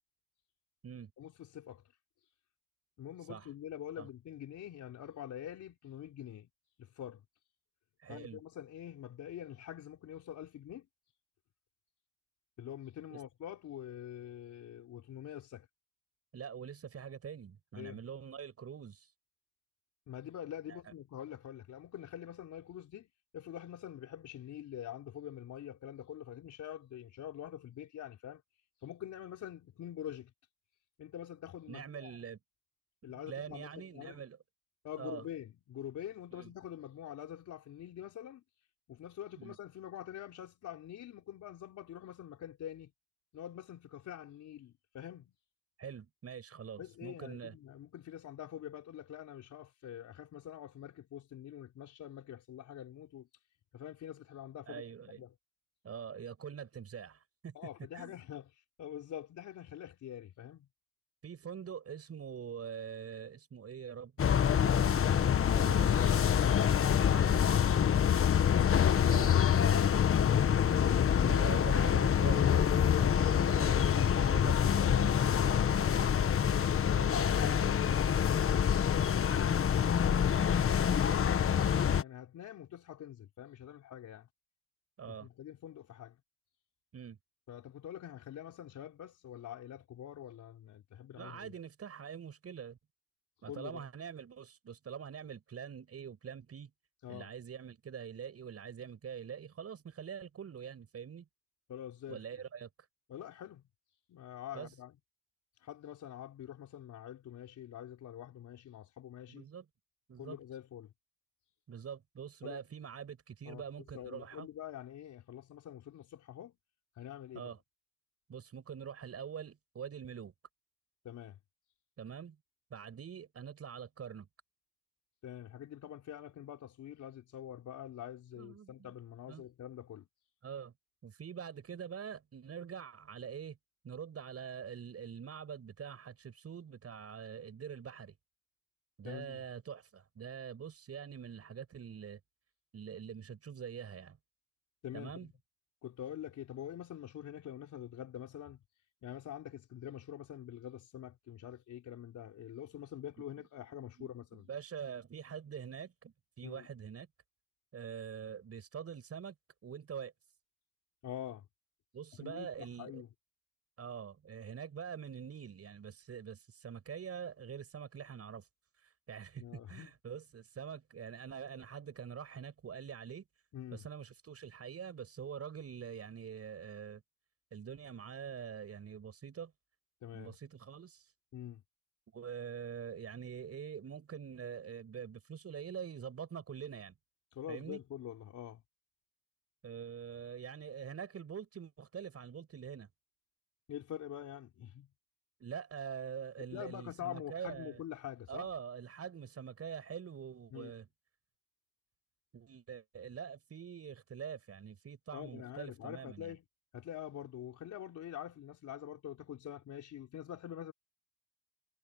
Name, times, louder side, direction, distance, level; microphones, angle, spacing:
voice 1, 1.2-1.8 3.0-6.5 6.8-7.2 8.1-10.9 12.6-15.7 17.8-18.0 20.1-28.4 28.8-30.3 31.0-32.1 33.0-34.2 34.8-38.4 38.9-42.9 43.3-45.3 46.8-53.3 53.7-54.8 55.2-55.3 57.5-60.7 68.1-70.8 73.0-73.4 79.4-84.3 85.1-86.2 87.5-91.5 93.4-93.9 97.0-97.3 101.7-102.2 103.1-103.6 104.1-104.9 105.6-109.5 110.2-110.9 112.4-112.6 113.4-113.6 113.9-116.5 116.9-117.5 121.0-121.4 125.2-130.1 139.0-139.4 144.8-145.2 145.8-148.6 149.0-154.5 156.4-156.7 161.0-161.4 162.2-163.1 169.4-169.9 173.5-173.9 180.0-180.3 181.3-181.6 187.3-188.6 193.7-194.9 196.4-198.5 200.5-200.7 205.1-206.4 206.7-210.7, left 11 dB, 75° left, 4.8 m, -45 dB
voice 2, 8.0-8.4 13.1-13.2 16.3-19.1 20.7-20.8 31.7-32.4 33.0-34.4 35.0-35.2 36.3-36.5 39.4-39.6 45.8-47.5 54.7-55.2 55.8-57.6 57.9-58.1 61.2-64.8 65.5-66.0 66.8-67.5 69.1-69.4 71.2-76.4 77.0-77.8 80.1-80.3 85.0-85.3 86.9-87.2 91.2-92.8 93.4-96.7 97.1-101.3 102.1-102.9 104.5-104.7 109.3-109.7 110.1-110.4 111.7-114.5 117.3-117.6 118.3-120.3 122.0-122.4 122.7-124.3 128.4-128.9 129.3-129.4 130.4-130.7 131.0-133.6 133.8-138.1 139.0-142.2 142.7-144.2 144.9-145.3 154.0-154.1 154.4-157.1 157.7-159.3 159.6-160.1 161.9-163.0 163.8-168.5 168.8-173.2 173.7-177.0 177.5-179.5 180.1-181.1 182.1-186.9 187.5-187.8 189.6-192.9 195.4-197.8 198.3-200.9 202.3-206.3, right 7 dB, 50° right, 7.8 m, -45 dB
sound 1, 64.2-82.0, left 8 dB, 45° left, 1.3 m, -26 dB
cardioid pair, 90°, 30 cm